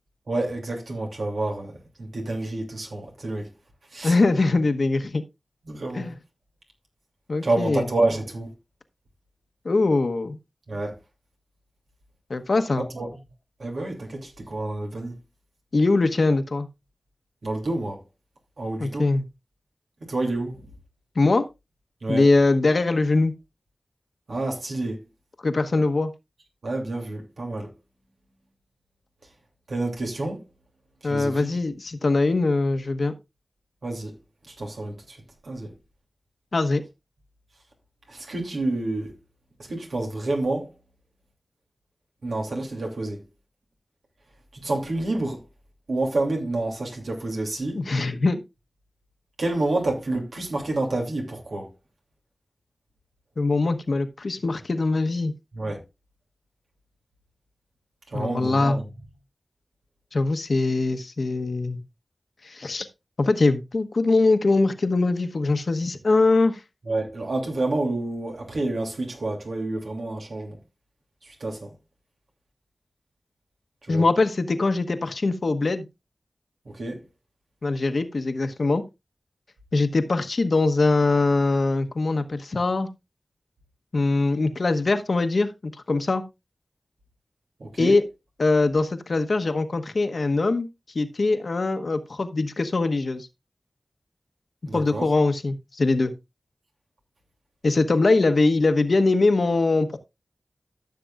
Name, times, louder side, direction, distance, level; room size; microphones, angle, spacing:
voice 1, 0.3-3.5 3.9-4.2 5.7-6.1 7.4-8.5 10.7-11.0 12.8-13.1 13.6-15.2 17.4-18.0 18.6-19.1 20.0-20.7 22.0-22.3 24.3-25.0 26.6-27.7 29.7-30.4 31.0-31.5 33.8-34.2 34.4-35.7 38.1-39.1 39.6-40.7 42.2-43.2 44.5-45.4 45.9-47.8 49.4-51.7 55.5-55.8 58.1-58.9 66.9-70.6 71.2-71.7 73.8-74.0 76.6-77.0 87.6-88.0 94.6-95.1, right 2 dB, 85° right, 2.8 m, -29 dB
voice 2, 4.0-5.2 5.9-6.2 7.3-7.8 9.6-10.4 12.3-12.9 15.7-16.7 18.8-19.2 21.2-21.5 22.1-23.3 25.4-26.1 31.0-33.1 36.5-36.8 47.7-48.4 53.4-55.3 58.1-58.8 60.1-61.8 62.4-62.9 63.2-66.6 73.9-75.8 77.6-78.8 79.7-82.9 83.9-85.5 85.9-86.2 87.8-88.0 88.4-90.7 90.9-93.3 94.7-96.1 97.6-100.0, left 3 dB, 70° left, 1.0 m, -22 dB
14.0 x 6.8 x 2.4 m
wide cardioid pair, 50°, 0 cm